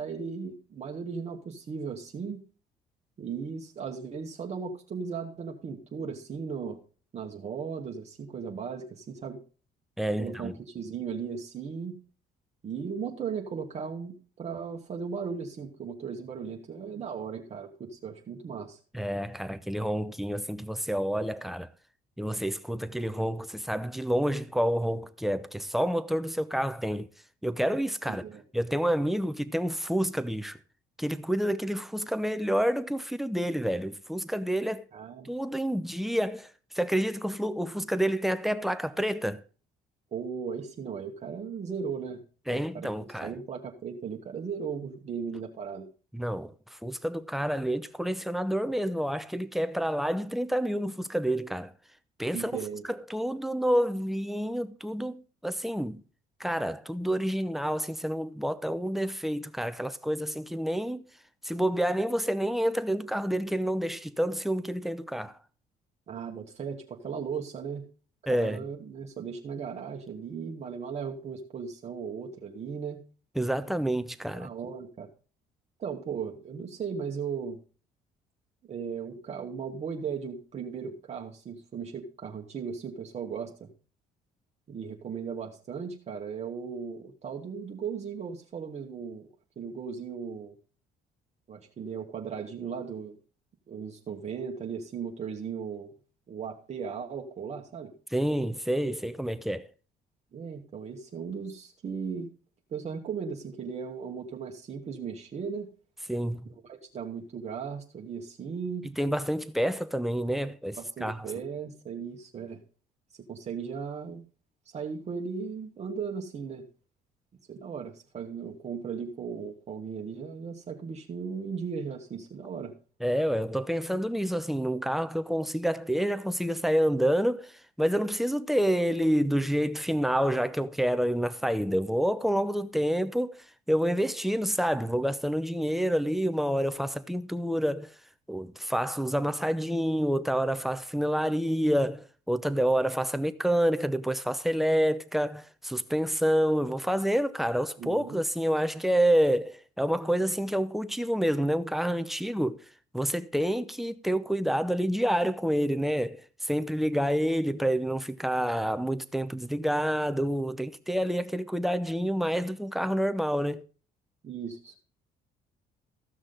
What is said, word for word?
ele mais original possível, assim, e às vezes só dar uma customizada na pintura, assim, no, nas rodas, assim, coisa básica, assim, sabe? É, Colocar um então. kitzinho ali, assim, e o motor, né? Colocar um pra fazer um barulho, assim, porque o motorzinho barulhento é da hora, hein, cara? Putz, eu acho muito massa. É, cara, aquele ronquinho assim que você olha, cara, e você escuta aquele ronco, você sabe de longe qual o ronco que é, porque só o motor do seu carro tem. Eu quero isso, cara. Eu tenho um amigo que tem um Fusca, bicho, que ele cuida daquele Fusca melhor do que o filho dele, velho. O Fusca dele é Ah, tudo em dia. Você acredita que o, flu- o Fusca dele tem até placa preta? pô, aí sim, não, aí o cara zerou, né? É, O cara então, saiu cara. placa preta ali, o cara zerou o game ali da parada. Não, o Fusca do cara ali é de colecionador mesmo. Eu acho que ele quer pra lá de trinta mil no Fusca dele, cara. Pensa no É, Fusca tudo novinho, tudo assim, cara, tudo original, assim, você não bota um defeito, cara. Aquelas coisas assim que nem, se bobear, nem você nem entra dentro do carro dele que ele não deixa de tanto ciúme que ele tem do carro. ah, bota fé, tipo aquela louça, né? O É, cara, né, só deixa na garagem ali, malemar leva pra uma exposição ou outra ali, né? exatamente, Da cara. hora, cara. Então, pô, eu não sei, mas o, é, um, ca- uma boa ideia de um primeiro carro, assim, se for mexer com carro antigo, assim, o pessoal gosta e recomenda bastante, cara, é o, o tal do, do golzinho, como você falou mesmo, o- aquele golzinho, eu acho que ele é o quadradinho lá do anos noventa ali, assim, motorzinho, o A P álcool lá, sabe? Sim, sei, sei como é que é. É, então, esse é um dos que, que o pessoal recomenda, assim, que ele é um, é um motor mais simples de mexer, né? Sim. Não vai te dar muito gasto ali, E assim, tem bastante peça também, né? Esses bastante carros. peça, isso, é. Você consegue já sair com ele andando, assim, né? Isso é da hora. Você faz uma compra ali com, com alguém ali, já, já sai com o bichinho em dia, já, assim, isso é da hora. É, ué, eu tô pensando nisso, assim, num carro que eu consiga ter, já consiga sair andando, mas eu não preciso ter ele do jeito final já que eu quero ali na saída. Eu vou, com o longo do tempo, eu vou investindo, sabe? Vou gastando dinheiro ali, uma hora eu faço a pintura, ou faço os amassadinhos, outra hora faço funilaria, outra de- hora faço a mecânica, depois faço a elétrica, suspensão, eu vou fazendo, cara, aos poucos, Uhum. assim, eu acho que é, é uma coisa assim que é um cultivo mesmo, né? Um carro antigo. Você tem que ter o cuidado ali diário com ele, né? Sempre ligar ele para ele não ficar muito tempo desligado. Tem que ter ali aquele cuidadinho mais do que um carro normal, né? Isso.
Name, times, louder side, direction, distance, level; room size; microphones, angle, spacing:
voice 1, 0.0-2.4 3.2-6.8 7.1-9.4 10.2-12.0 12.6-18.8 28.0-28.4 34.9-35.3 40.1-42.2 42.5-42.9 43.2-45.9 52.3-52.8 66.1-67.8 68.3-73.0 74.3-75.1 75.8-77.6 78.7-83.7 84.7-89.3 89.6-90.5 91.5-93.2 93.7-95.9 96.3-97.9 100.3-102.3 102.7-105.7 106.6-108.9 110.8-112.6 113.3-114.2 114.7-116.6 117.5-122.7 147.8-148.2 164.2-164.8, right 6 dB, 40° right, 1.4 m, -37 dB
voice 2, 10.0-10.5 18.9-21.7 22.2-27.1 27.4-28.2 28.5-30.6 31.0-34.8 35.2-36.5 36.7-39.4 42.5-43.3 46.1-51.7 52.2-56.0 56.4-61.1 61.4-65.4 68.3-68.6 73.4-74.5 98.1-99.7 106.1-106.5 108.9-111.3 123.0-137.9 138.3-152.6 152.9-163.7, equal, ahead, 0.7 m, -28 dB
14.5 x 6.1 x 3.8 m
cardioid pair, 110°, 17 cm